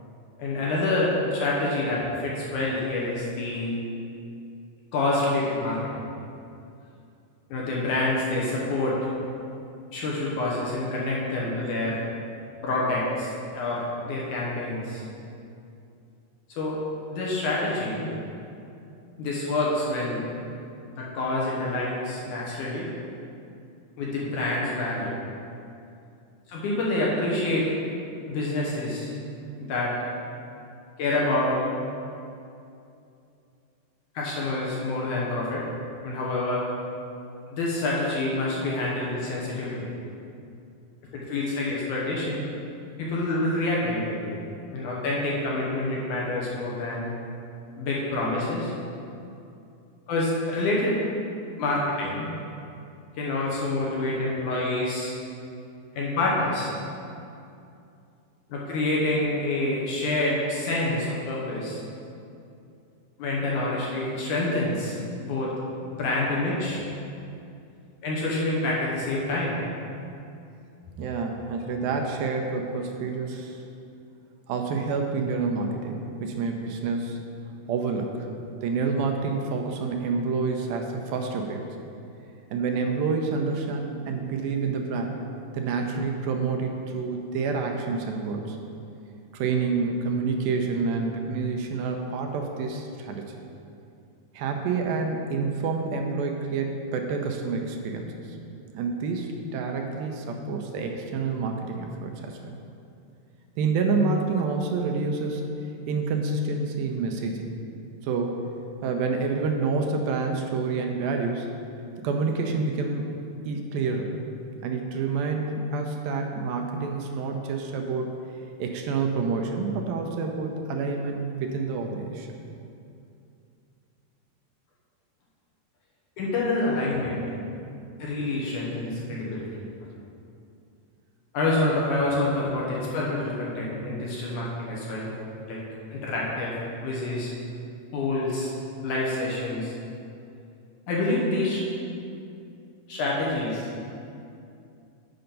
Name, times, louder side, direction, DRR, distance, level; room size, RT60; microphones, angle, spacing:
voice 1, 0.4-3.7 4.9-5.8 7.5-9.0 9.9-12.0 12.6-15.0 16.5-16.8 17.1-18.1 19.2-20.3 21.0-22.9 24.0-25.2 26.5-27.7 28.2-29.1 29.6-29.9 31.0-31.6 34.2-35.6 36.0-36.6 37.5-39.9 41.1-42.4 43.0-44.4 44.7-47.1 47.8-48.7 50.1-51.0 51.6-52.3 53.2-55.1 56.0-56.7 58.5-61.8 63.2-65.5 65.9-66.8 68.0-69.6 126.2-127.2 128.0-129.6 131.3-135.2 135.5-135.6 135.9-136.5 136.8-137.3 137.9-138.5 138.8-139.7 140.9-141.6 142.9-143.7, left 2 dB, 70° left, -4 dB, 2.2 m, -27 dB
voice 2, 71.0-73.6 74.5-77.2 77.7-78.3 78.6-81.8 82.5-85.2 85.5-88.6 89.3-93.3 94.3-98.1 98.7-102.6 103.6-105.4 105.9-107.5 108.0-108.4 108.8-111.5 112.0-113.1 113.5-114.1 114.6-118.2 118.6-122.3, right 4 dB, 80° right, 3 dB, 2.4 m, -28 dB
7.9 x 5.6 x 5.2 m, 2.6 s
omnidirectional pair, 4.3 m